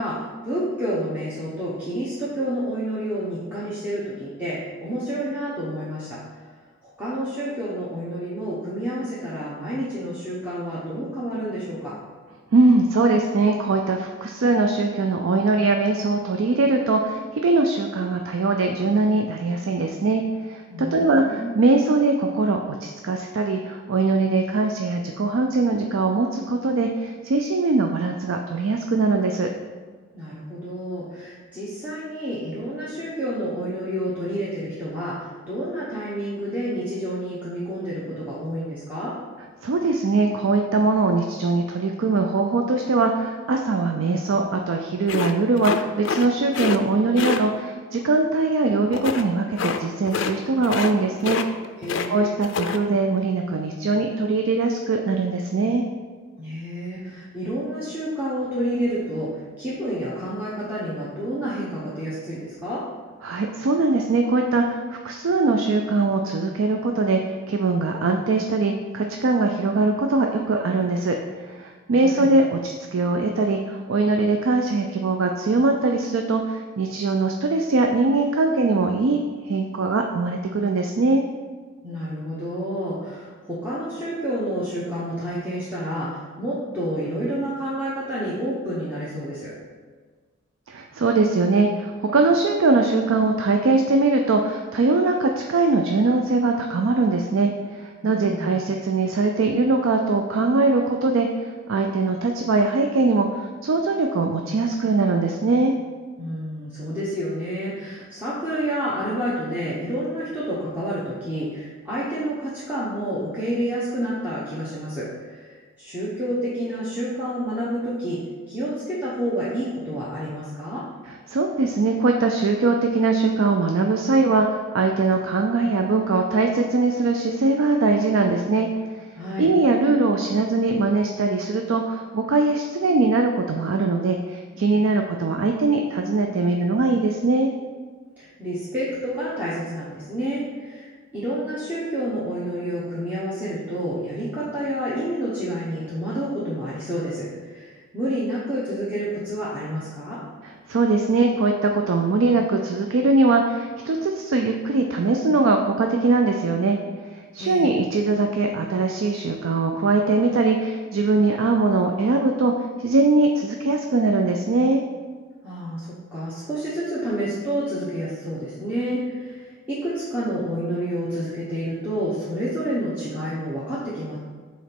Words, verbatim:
仏教の瞑想とキリスト教のお祈りを日課にしていると聞いて面白いなと思いました。他の宗教のお祈りも組み合わせたら毎日の習慣はどう変わるんでしょうか？うん、そうですね。こういった複数の宗教のお祈りや瞑想を取り入れると、日々の習慣が多様で柔軟になりやすいんですね。例えば、うーん。瞑想で心を落ち着かせたり、お祈りで感謝や自己反省の時間を持つことで、精神面のバランスが取りやすくなるんです。なるほど。実際にいろんな宗教のお祈りを取り入れている人は、どんなタイミングで日常に組み込んでいることが多いんですか？そうですね。こういったものを日常に取り組む方法としては、朝は瞑想、あとは昼や夜は別の宗教のお祈りなど、時間帯や曜日ごとに分けて実践する人が多いんですね。へこうした工夫で無理なく日常に取り入れやすくなるんですね。え、へえ。いろんな習慣を取り入れると、気分や考え方にはどんな変化が出やすいですか？はい、そうなんですね。こういった複数の習慣を続けることで気分が安定したり価値観が広がることがよくあるんです。瞑想はい。で落ち着きを得たり、お祈りで感謝や希望が強まったりすると、日常のストレスや人間関係にもいい変化が生まれてくるんですね。なるほど。他の宗教の習慣も体験したら、もっといろいろな考え方にオープンになれそうです。そうですよね。他の宗教の習慣を体験してみると、多様な価値観への柔軟性が高まるんですね。なぜ大切にされているのかと考えることで、相手の立場や背景にも想像力を持ちやすくなるんですね。うん、そうですよね。サークルやアルバイトでいろんな人と関わるとき、相手の価値観も受け入れやすくなった気がします。宗教的な習慣を学ぶとき、気をつけた方がいいことはありますか？そうですね。こういった宗教的な習慣を学ぶ際は、相手の考えや文化を大切にする姿勢が大事なんですね。意はい。味やルールを知らずに真似したりすると、誤解や失礼になることもあるので、気になることは相手に尋ねてみるのがいいですね。リスペクトが大切なんですね。いろんな宗教のお祈りを組み合わせると、やり方や意味の違いに戸惑うこともありそうです。無理なく続けるコツはありますか？そうですね。こういったことを無理なく続けるには、一つずつゆっくり試すのが効果的なんですよね。週に一度だけ新しい習慣を加えてみたり、自分に合うものを選ぶと自然に続けやすくなるんですね。ああ、そっか。少しずつ試すと続けやすそうですね。いくつかのお祈りを続けていると、それぞれの違いも分かってきます。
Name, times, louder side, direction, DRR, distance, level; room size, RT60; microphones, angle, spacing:
voice 1, 0.0-6.2 6.8-11.9 20.7-21.5 30.1-39.1 51.8-52.4 56.4-59.3 59.6-62.8 71.9-72.3 81.8-89.5 98.0-98.6 106.2-115.5 115.8-118.2 118.5-120.8 129.1-129.5 138.2-150.2 157.4-157.7 165.4-174.2, equal, 10° right, -9 dB, 1.0 m, -29 dB
voice 2, 12.5-20.2 20.5-29.5 39.6-51.4 52.1-55.9 63.2-67.2 67.5-71.2 71.4-81.2 90.7-101.3 101.7-103.3 103.6-105.7 121.3-128.7 129.4-137.5 150.7-156.8 157.1-162.5 162.8-164.8, right 3 dB, 70° right, 4 dB, 0.4 m, -21 dB
sound 1, 45.1-46.3 46.5-46.8 47.2-47.4 48.9-49.3 49.6-49.8 50.1-50.4 50.6-50.9 51.2-52.1 52.4-52.8, left 5 dB, 60° left, 0.4 m, -26 dB
5.1 x 4.0 x 5.9 m, 1.5 s
head